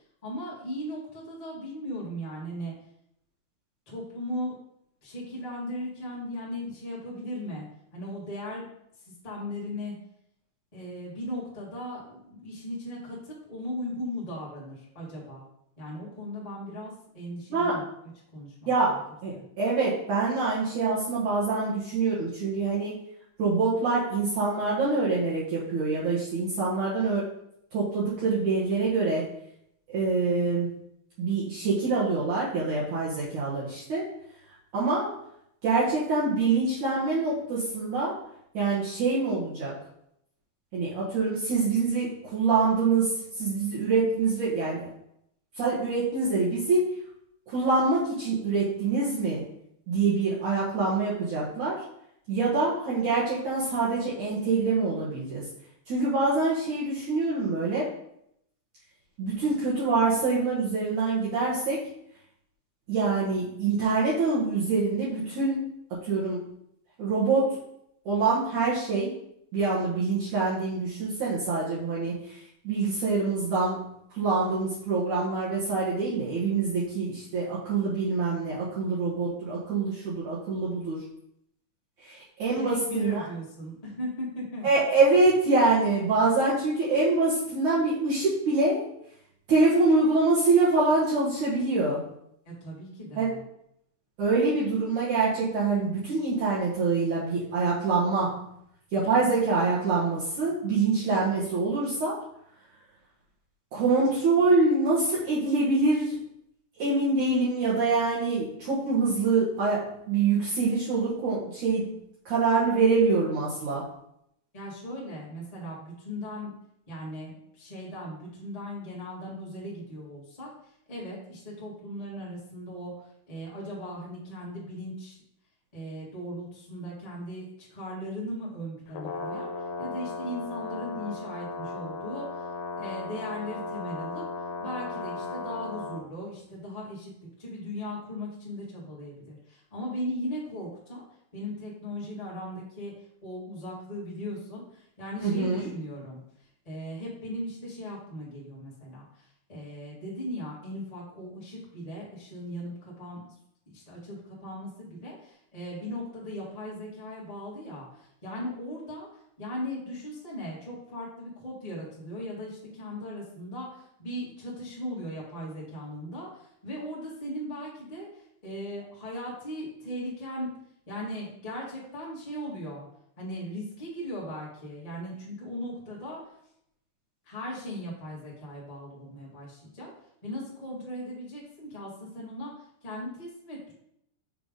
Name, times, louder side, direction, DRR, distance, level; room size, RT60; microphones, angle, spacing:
voice 1, 0.2-2.7 3.8-4.5 5.0-7.7 7.9-8.7 9.2-9.9 10.7-15.4 15.8-17.9 18.3-19.0 19.3-19.5 82.5-84.7 92.4-93.4 114.5-116.5 116.9-125.2 125.7-132.5 132.8-134.2 134.6-137.1 137.4-141.0 141.3-142.9 143.2-146.2 146.6-153.2 153.7-159.1 159.4-170.5 170.9-172.9 173.2-176.2 177.2-179.9 180.2-183.7, equal, 20° left, -6 dB, 0.9 m, -38 dB
voice 2, 19.2-22.9 23.4-27.3 27.7-29.2 29.9-30.7 31.2-34.0 34.7-35.1 35.6-38.1 38.5-39.7 40.7-44.9 45.6-46.8 47.5-49.5 49.9-51.8 52.3-55.4 55.9-57.9 59.2-61.9 62.9-65.6 66.0-66.4 67.0-67.6 68.1-69.1 69.5-72.4 72.6-73.9 74.1-81.0 82.0-83.2 84.6-88.8 89.5-92.0 93.2-93.3 94.2-98.5 98.9-102.2 103.7-106.2 106.8-111.9 112.3-113.8 145.2-145.7, right 3 dB, 60° right, -8 dB, 2.4 m, -25 dB
Brass instrument, 128.9-136.0, left 3 dB, 85° left, 2.5 m, -36 dB
6.5 x 3.5 x 5.2 m, 0.75 s
omnidirectional pair, 4.5 m